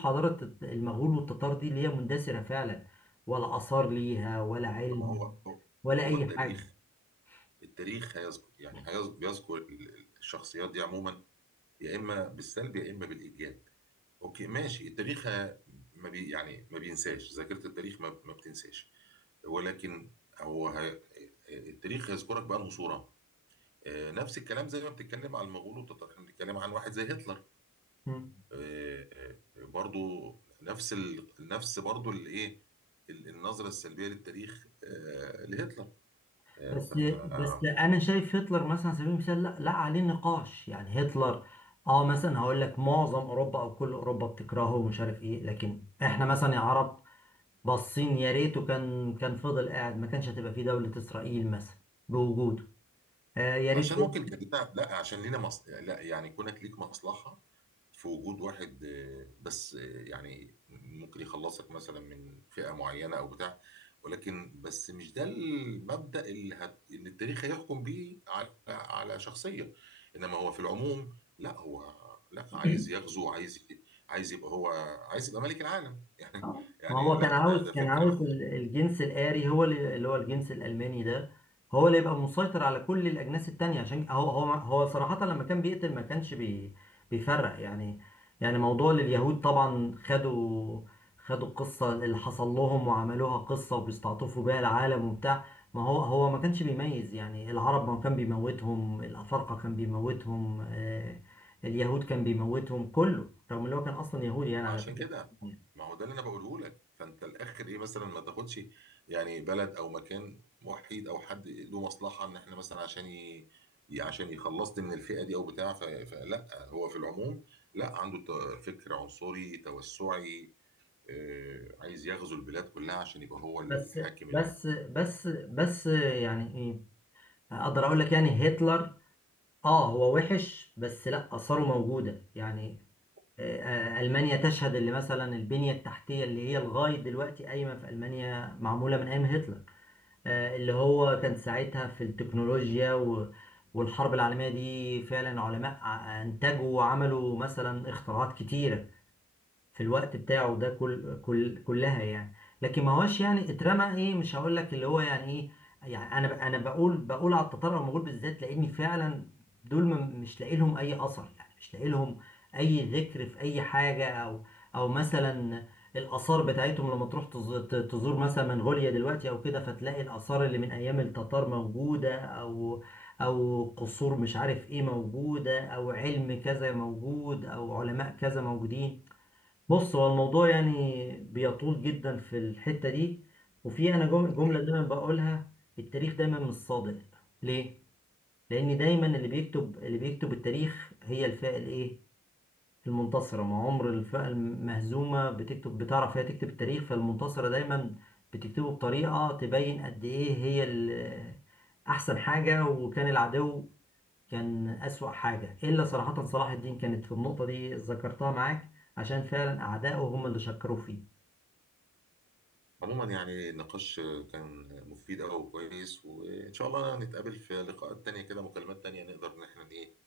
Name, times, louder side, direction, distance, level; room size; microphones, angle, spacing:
voice 1, 0.0-2.8 3.3-5.2 5.8-6.5 7.3-7.4 8.7-8.8 28.1-28.3 36.7-47.0 47.6-51.7 52.1-52.6 53.4-54.1 72.5-72.9 76.4-81.3 81.7-86.7 87.1-88.1 88.4-90.9 91.2-105.0 105.4-105.5 123.7-126.8 127.5-128.9 129.6-132.8 133.4-139.6 140.2-148.9 149.7-155.5 155.8-159.3 159.6-161.3 161.6-179.0 179.7-183.2 183.6-185.5 185.8-187.1 187.4-187.8 188.5-192.0 192.8-198.0 198.3-201.4 201.9-203.7 204.3-208.7 209.0-211.1, left 1 dB, 10° left, 1.0 m, -30 dB
voice 2, 4.9-5.6 6.0-6.6 7.6-11.2 11.8-13.6 14.2-20.1 20.4-23.0 23.8-27.4 28.5-32.5 33.1-35.9 36.6-37.6 53.7-57.4 58.0-73.6 73.9-78.1 104.6-105.5 105.7-106.7 107.0-120.5 121.0-124.5 184.4-184.6 212.8-219.9, right 4 dB, 45° right, 1.1 m, -39 dB
8.6 x 6.8 x 5.6 m
head